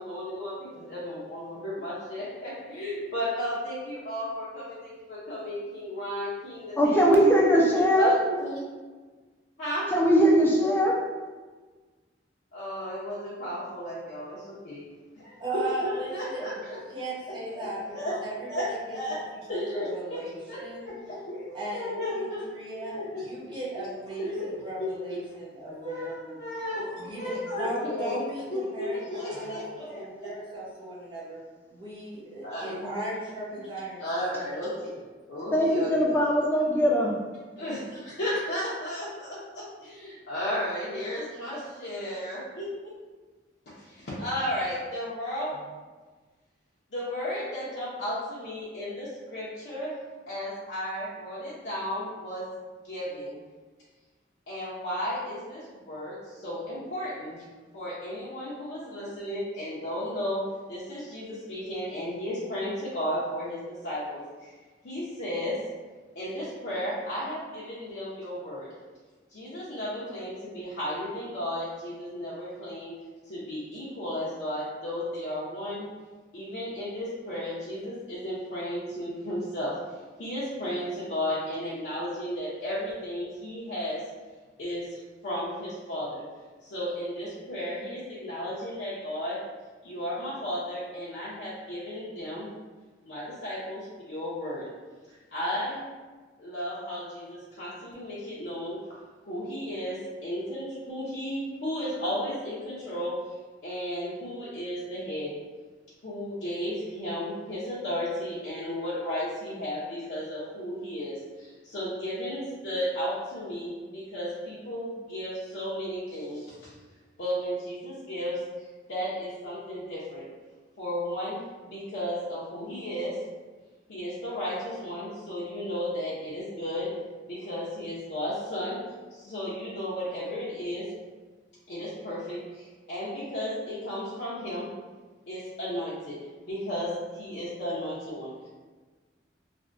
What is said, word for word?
Well, I think it's Evan won't hurt my check. But uh, thank you all for coming. Thank you for coming, King Ron, King. The oh, can we hear your share? Huh? Can we hear your share? Oh, it wasn't powerful like y'all. It's okay. Uh, listen, you can't say that because everybody gets a different revelation. And Queen Tria, you get amazing revelation of the word. You know, don't don't be comparing yourself to compare ourselves to one another. We, if iron sharpens iron, so sharpens okay. Okay. Thank you, Jennifer. I was gonna get them. All right, here's my share. All right, the word, the word that jumped out to me in the scripture as I wrote it down was giving. And why is this word so important? For anyone who is listening and don't know, this is Jesus speaking, and he is praying to God for his disciples. He says in this prayer, I have given them your word. Jesus never claimed to be higher than God. Jesus never claimed to be equal as God, though they are one. Even in this prayer, Jesus isn't praying to himself. He is praying to God and acknowledging that everything he has is from his Father. So in this prayer, he is acknowledging that God, you are my Father, and I have given them, my disciples, your word. I love how Jesus constantly makes it known who he is, in con- who he who is always in control, and who is the head, who gave him his authority and what rights he have because of who he is. So giving stood out to me because people give so many things, but when Jesus gives, that is something different. For one, because of who he is, he is the righteous one, so you know that it is good because he is God's son, so you know whatever it is, it is perfect, and because it comes from him, is anointed because he is the anointed one.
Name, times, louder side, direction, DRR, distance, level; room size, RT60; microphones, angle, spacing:
voice 1, 0.0-7.3 7.7-8.6 9.6-9.9 12.5-14.8 15.2-16.8 17.3-18.2 18.5-19.2 19.5-20.2 20.5-23.3 23.8-23.9 24.2-24.5 24.8-25.2 25.8-28.2 28.5-30.3 32.4-32.9 34.0-35.0 35.3-36.2 37.6-42.9 43.8-45.7 46.9-50.0 50.3-52.5 52.8-53.4 54.5-57.4 57.7-64.5 64.8-65.6 66.2-68.7 69.3-72.9 73.2-75.9 76.3-79.8 80.2-84.0 84.6-84.9 85.2-86.2 86.6-89.4 89.8-92.5 93.0-94.6 95.1-95.8 96.4-98.8 99.3-103.1 103.6-105.3 106.0-116.7 117.2-120.2 120.8-121.4 121.7-123.2 123.9-126.9 127.3-128.8 129.1-130.9 131.7-134.7 135.3-138.5, left 1 dB, 70° left, -9 dB, 0.6 m, -34 dB
voice 2, 6.8-8.1 9.9-11.0 35.5-37.1, equal, 10° left, -2 dB, 0.4 m, -21 dB
voice 3, 15.4-16.5 16.9-19.0 19.5-20.9 21.5-31.4 31.7-34.0 34.4-34.5, right 2 dB, 25° right, -8 dB, 0.9 m, -37 dB
3.3 x 2.1 x 2.5 m, 1.3 s
head